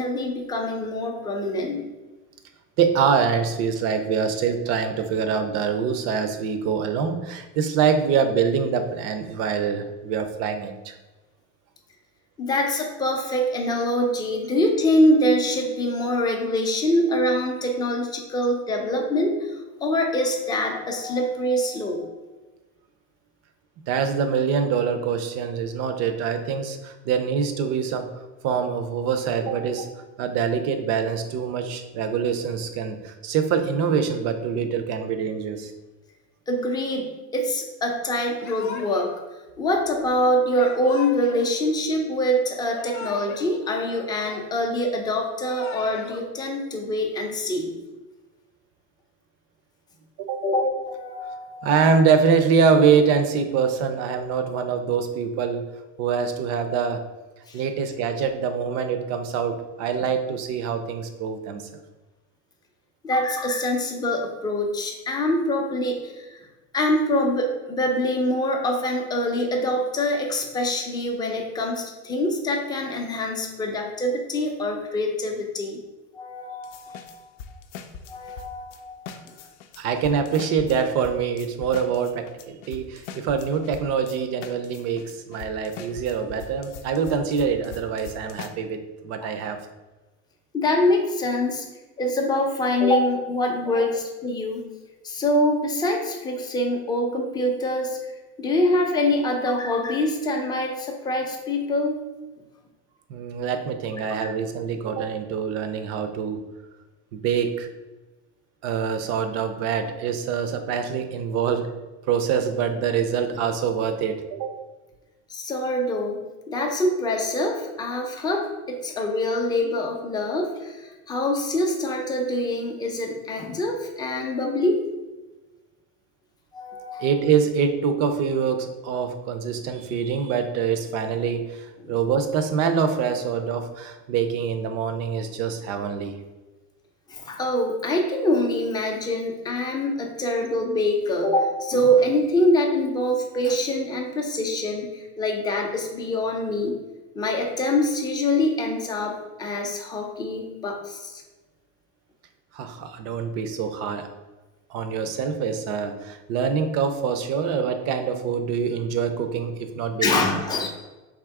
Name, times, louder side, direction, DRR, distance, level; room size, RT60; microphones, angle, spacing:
voice 1, 0.0-1.8 12.4-22.1 36.5-39.1 39.6-47.7 50.4-51.7 57.5-57.6 63.0-66.5 66.7-75.8 76.1-77.2 78.1-79.2 89.2-89.3 90.5-91.6 92.0-94.7 95.0-98.1 98.4-102.0 104.0-104.1 115.3-116.2 116.5-124.8 126.5-127.1 131.8-131.9 137.1-146.8 147.1-151.2 160.0-160.7, left 1 dB, 10° left, 1 dB, 0.4 m, -24 dB
voice 2, 2.8-10.9 23.9-28.1 28.4-29.9 30.2-35.7 50.2-50.4 51.6-55.6 56.0-57.0 57.5-61.8 79.8-89.6 93.7-93.9 103.1-106.4 107.1-107.7 108.6-111.7 112.1-114.6 127.0-136.2 152.5-154.1 154.7-160.2, right 6 dB, 45° right, 8 dB, 0.5 m, -24 dB
Yell / Crying sobbing, 38.4-39.2 40.5-41.5 42.5-43.5 43.8-44.7 45.3-46.2, left 5 dB, 40° left, 0.7 m, -39 dB
sound 1, 76.6-78.8 79.1-88.5, left 7 dB, 85° left, 0.5 m, -41 dB
3.6 x 2.8 x 4.6 m, 1.2 s
cardioid pair, 150°, 34 cm